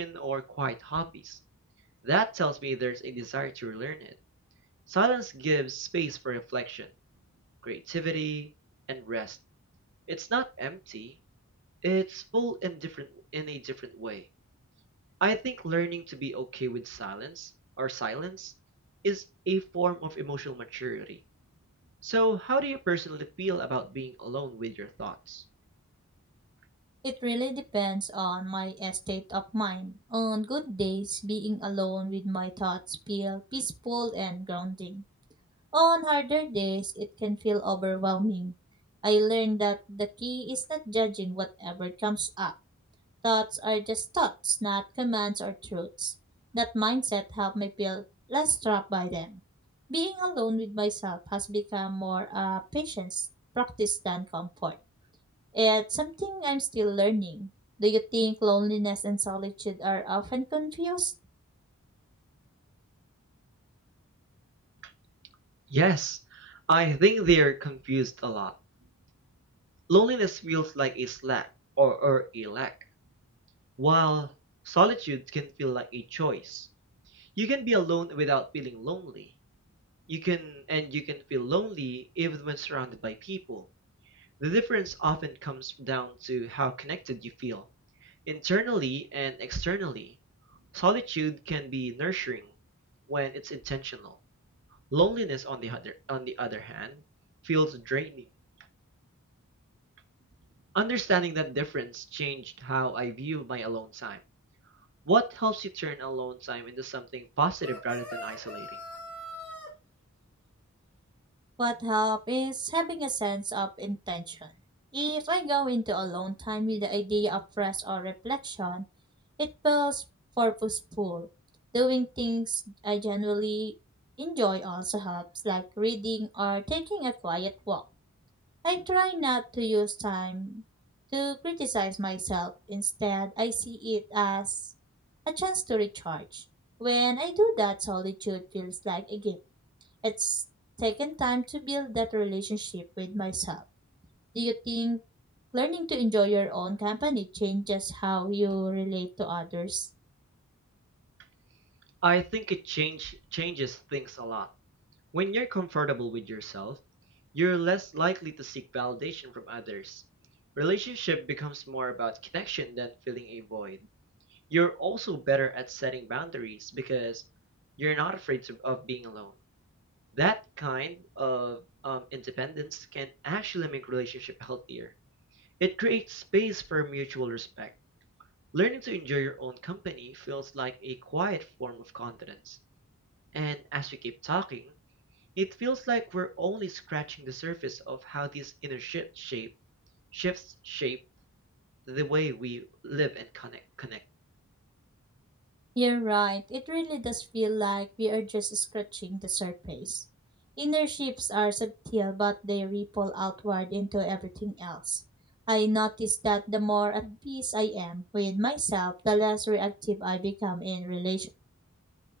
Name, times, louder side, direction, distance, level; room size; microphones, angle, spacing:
voice 1, 0.0-1.4 2.0-4.1 4.9-6.9 7.6-8.5 8.9-9.4 10.1-11.1 11.8-13.1 13.3-14.2 15.2-17.5 17.8-18.5 19.0-21.2 22.0-25.4 65.7-68.5 69.9-71.5 71.8-72.7 73.8-74.3 74.6-76.7 77.1-79.3 80.1-83.6 84.2-87.6 88.0-90.1 90.7-92.5 93.1-94.2 94.9-97.0 97.4-98.2 100.7-104.2 105.1-108.7 152.0-154.5 155.1-156.8 157.3-160.0 160.6-163.8 164.5-167.2 167.8-169.3 170.1-174.9 175.6-177.7 178.5-182.6 183.3-184.7 185.4-189.5 190.1-191.0 191.9-194.0, right 3 dB, 55° right, 0.8 m, -30 dB
voice 2, 27.0-35.0 35.7-38.5 39.0-42.5 43.2-46.1 46.5-48.0 48.3-49.4 49.9-53.3 53.5-54.8 55.5-57.5 57.8-61.1 111.6-114.5 114.9-118.8 119.4-120.0 120.4-121.3 121.7-123.7 124.2-127.8 128.6-130.6 131.1-134.5 135.4-136.4 136.8-139.4 140.0-140.4 140.8-143.6 144.3-145.0 145.5-149.9 195.8-200.0 200.6-205.0 205.5-211.3, right 2 dB, 20° right, 1.1 m, -29 dB
sound 1, 107.6-109.7, left 1 dB, 5° left, 3.5 m, -41 dB
13.0 x 5.2 x 2.5 m
head